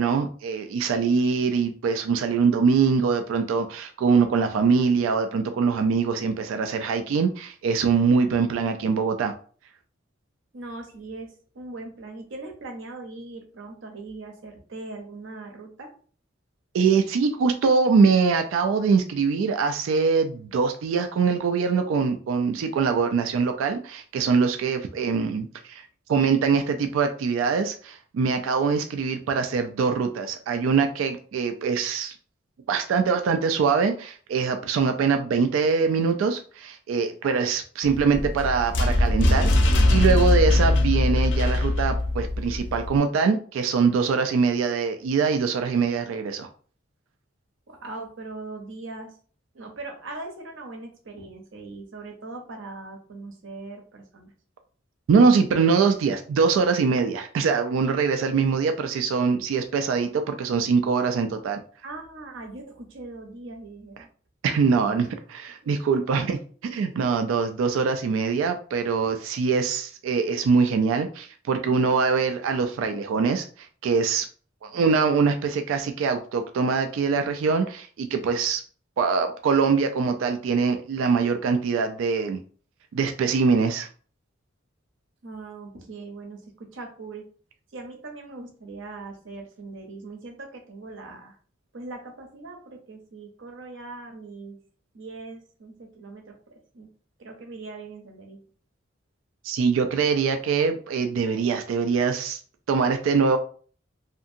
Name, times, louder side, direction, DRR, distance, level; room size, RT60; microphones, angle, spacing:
voice 1, 0.0-9.3 16.7-32.1 32.7-46.5 55.1-61.6 64.4-74.3 74.6-78.6 79.0-82.4 82.9-83.9 99.4-102.4 102.7-103.4, right 5 dB, 90° right, 7 dB, 0.3 m, -23 dB
voice 2, 10.5-15.9 47.7-49.2 49.5-54.3 61.8-64.1 64.7-65.1 85.2-87.3 87.7-91.4 91.7-94.6 94.9-96.9 97.2-98.4, right 3 dB, 70° right, 2 dB, 0.7 m, -40 dB
sound 1, 37.8-43.0, left 1 dB, 60° left, 0.4 m, -21 dB
2.7 x 2.5 x 2.5 m, 0.43 s
head